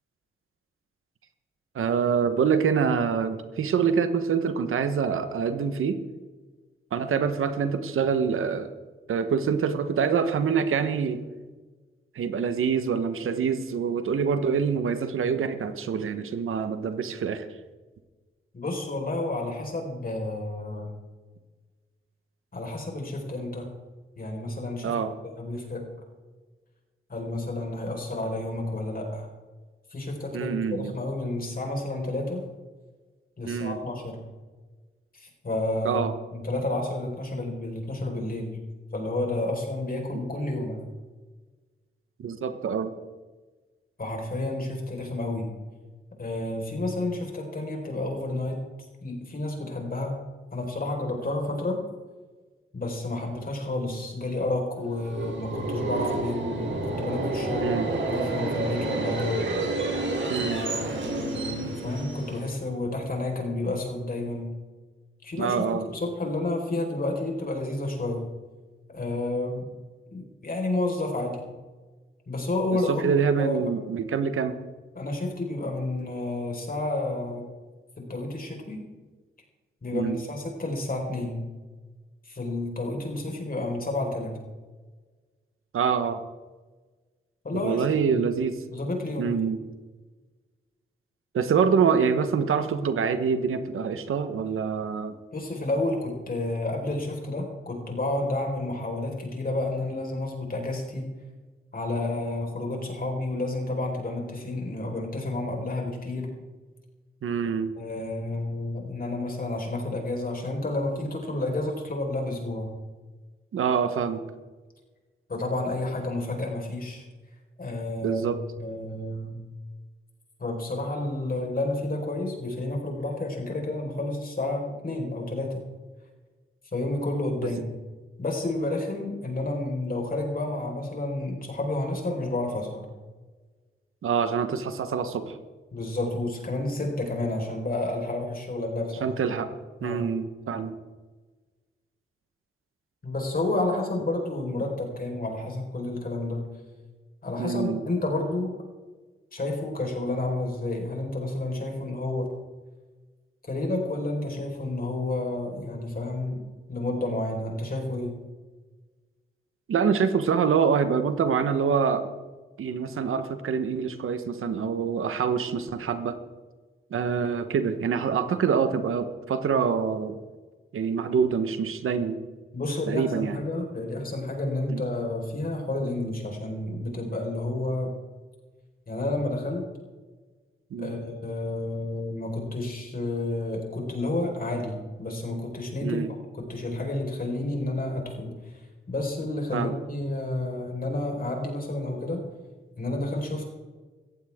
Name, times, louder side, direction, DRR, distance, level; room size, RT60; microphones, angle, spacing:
voice 1, 1.7-6.0 6.9-8.7 9.1-11.2 12.1-17.5 24.8-25.1 30.3-30.9 33.5-33.8 35.8-36.1 42.2-42.9 57.6-57.9 60.3-60.6 65.4-65.8 72.7-74.5 79.9-80.2 85.7-86.2 87.6-88.6 89.2-89.6 91.3-95.2 107.2-107.7 113.5-114.2 118.0-118.4 134.0-135.4 139.0-139.5 139.8-140.7 147.4-147.8 159.7-162.1 162.6-166.2 166.9-170.2 170.7-172.2 172.9-173.4 174.7-174.8 180.7-180.9 185.8-186.1 189.5-189.8, right 6 dB, 85° right, 10 dB, 1.2 m, -25 dB
voice 2, 18.5-20.9 22.5-23.7 24.2-24.9 25.2-25.8 27.1-29.3 29.9-32.4 33.4-34.2 35.1-38.6 38.9-40.8 44.0-45.5 46.2-48.6 49.0-50.1 50.5-51.8 52.7-57.8 58.1-59.4 60.4-64.5 65.2-68.3 68.9-69.7 70.1-71.4 72.3-73.6 74.9-77.4 78.0-78.8 79.8-81.4 82.2-84.3 87.4-88.2 88.7-89.4 95.3-101.0 101.7-106.3 107.8-112.7 115.3-117.0 117.6-118.2 118.6-119.4 120.4-125.6 126.7-127.7 128.2-132.8 135.7-139.1 139.8-140.1 143.0-146.4 147.2-148.5 149.3-152.3 153.4-156.4 156.7-158.2 172.5-177.9 178.9-179.6 180.8-186.0 186.3-192.2 192.8-193.5, left 2 dB, 45° left, 1 dB, 4.8 m, -30 dB
Subway metro underground, 54.9-62.6, right 2 dB, 65° right, 3.8 m, -29 dB
16.0 x 14.5 x 3.7 m, 1.3 s
cardioid pair, 60°, 21 cm